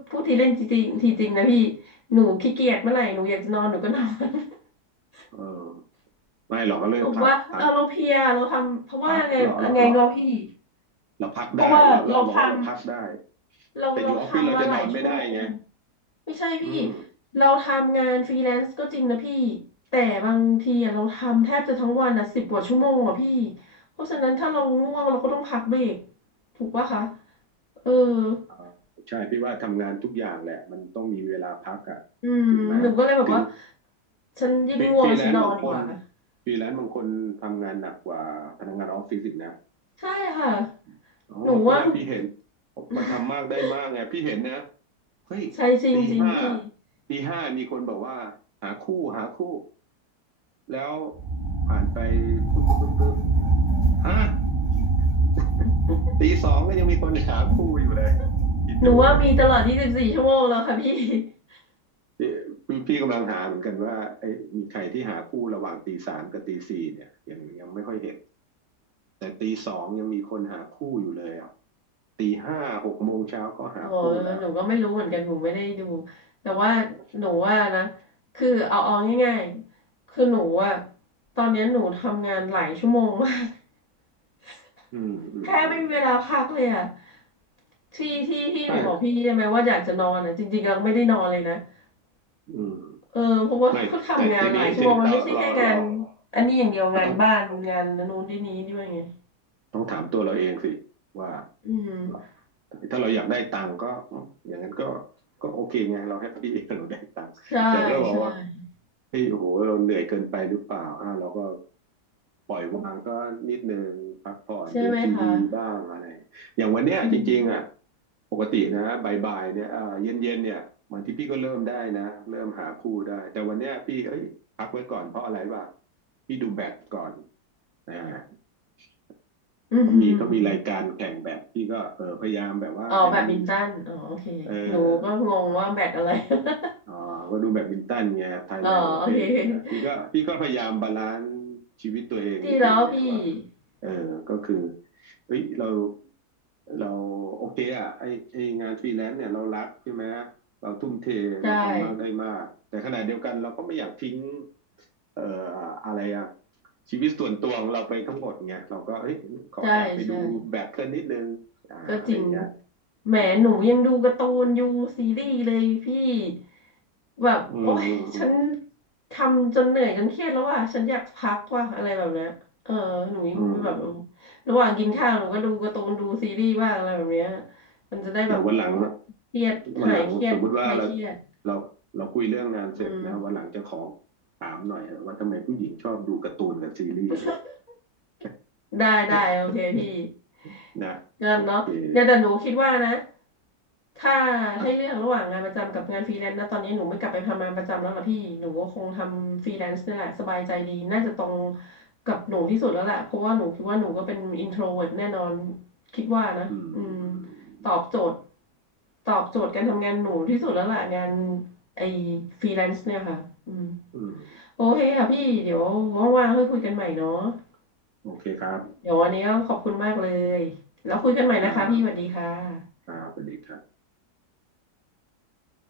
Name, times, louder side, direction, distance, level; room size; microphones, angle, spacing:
voice 1, 0.0-1.8 2.1-4.5 7.0-10.5 11.6-12.7 13.7-15.1 15.5-15.6 16.3-16.9 17.3-19.6 19.9-23.6 24.0-26.0 26.6-27.2 27.8-28.4 32.2-33.4 34.4-36.0 40.0-40.7 41.4-42.0 42.9-43.2 43.6-43.7 45.6-46.6 58.8-61.3 73.8-76.2 76.4-77.9 78.3-79.6 80.1-80.8 81.4-83.5 84.5-84.6 85.4-86.9 87.9-91.6 93.1-96.0 96.3-99.1 101.7-102.1 107.5-108.5 114.7-115.5 117.0-117.3 129.7-130.5 132.9-136.7 138.6-139.9 142.4-143.4 151.4-151.9 159.6-160.4 161.9-162.5 163.0-166.4 167.2-168.6 169.1-172.3 172.7-177.4 177.9-178.4 179.3-180.3 180.6-181.1 182.8-183.2 187.1-187.4 188.7-190.1 190.5-190.7 191.2-191.7 191.9-193.0 194.0-201.8 202.1-205.6 205.9-207.3 207.6-208.2 209.1-211.5 211.8-213.8 214.3-217.4 218.8-220.6 220.8-222.6, left 1 dB, 85° left, 0.3 m, -23 dB
voice 2, 5.4-5.8 6.5-7.6 9.1-10.0 11.2-13.2 14.0-15.5 16.6-17.1 28.6-28.7 29.1-32.0 32.5-32.9 33.3-33.5 34.8-36.0 36.5-39.5 40.1-40.2 41.3-42.3 42.8-44.7 45.3-45.6 45.9-46.6 47.1-48.3 48.6-49.6 50.7-51.1 51.7-53.2 54.0-54.4 55.4-55.7 56.2-58.1 58.7-59.2 62.2-68.2 69.2-71.5 72.2-74.4 84.9-85.8 88.7-89.0 92.5-93.0 93.7-95.9 97.0-97.2 99.7-100.8 101.1-101.5 102.1-102.2 102.7-105.0 105.4-108.3 109.1-111.6 112.5-117.7 118.3-124.3 124.6-125.7 126.3-127.3 127.9-128.2 129.9-133.4 134.4-135.1 135.5-135.6 136.9-143.2 143.8-145.9 146.7-150.3 150.6-154.4 155.2-156.3 156.9-161.4 161.7-162.5 163.2-163.5 167.5-168.4 173.3-173.9 178.3-178.9 179.7-180.9 181.4-181.7 181.9-183.9 184.4-187.3 189.1-189.2 189.7-189.9 190.4-191.0 191.4-192.0 206.5-207.7 213.9-214.4 218.0-218.7 221.4-221.8 222.9-223.6, right 6 dB, 70° right, 0.7 m, -29 dB
sound 1, 51.2-60.3, right 3 dB, 25° right, 0.6 m, -22 dB
6.4 x 2.4 x 2.5 m
omnidirectional pair, 1.8 m